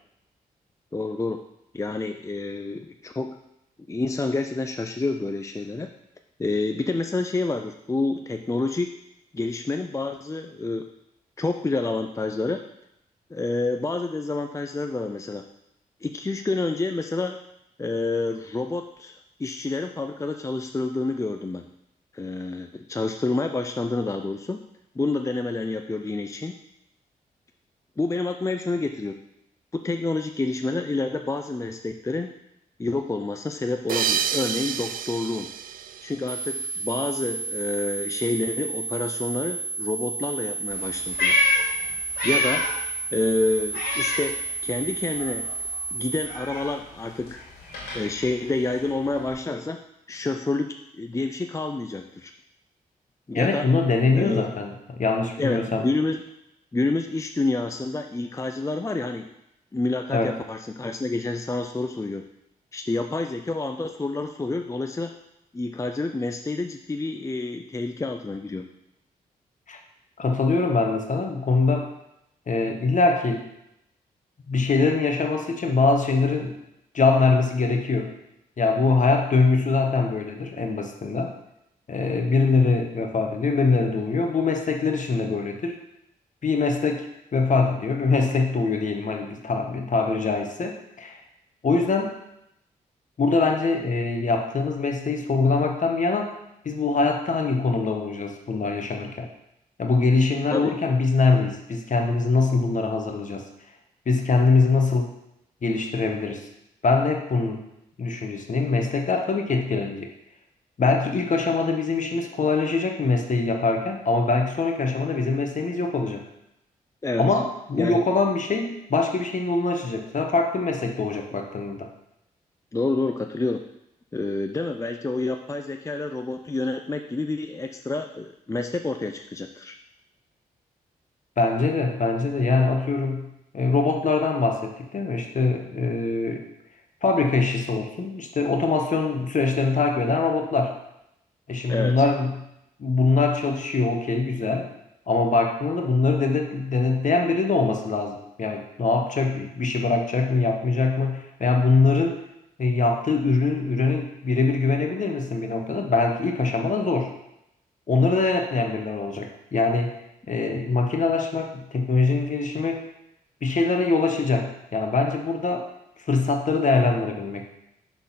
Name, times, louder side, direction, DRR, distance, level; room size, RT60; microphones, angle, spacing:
voice 1, 0.9-1.4 1.7-3.4 3.9-5.9 6.4-8.9 9.3-10.9 11.4-12.6 13.3-15.4 16.0-17.4 17.8-21.7 22.1-24.6 25.0-26.5 28.0-29.2 29.7-32.3 32.8-35.5 36.0-41.4 42.2-42.7 43.1-45.5 45.9-47.4 47.9-49.8 50.1-52.3 53.3-53.7 54.1-54.5 55.4-56.2 56.7-59.3 59.7-62.3 62.7-65.1 65.5-68.7 100.5-100.7 117.0-117.3 117.7-118.0 122.7-123.6 124.1-129.8 141.7-142.0, left 3 dB, 20° left, 6 dB, 0.5 m, -28 dB
sound 1, 33.9-37.0, right 8 dB, 65° right, 0.4 m, -29 dB
sound 2, 36.3-46.3, right 3 dB, 30° right, 1.3 m, -31 dB
Meow, 40.7-42.9 43.2-44.9 45.1-49.3, left 2 dB, 90° left, 2.2 m, -28 dB
voice 2, 53.3-55.9 60.1-60.4 69.7-69.8 70.2-71.9 72.5-73.4 74.5-76.6 76.9-78.1 78.6-81.3 81.9-85.8 86.4-87.1 87.3-91.2 91.6-92.1 93.2-96.3 96.6-99.3 99.8-103.4 104.1-105.1 105.6-106.5 106.8-107.6 108.0-110.1 110.8-116.2 117.2-121.9 131.4-136.4 137.0-140.8 141.5-142.5 142.8-144.7 145.1-152.2 152.6-157.1 157.9-160.0 160.3-162.8 163.4-165.7 166.1-167.5, left 3 dB, 55° left, 4 dB, 1.2 m, -23 dB
6.2 x 3.9 x 5.7 m, 0.82 s
supercardioid pair, 50°, 15 cm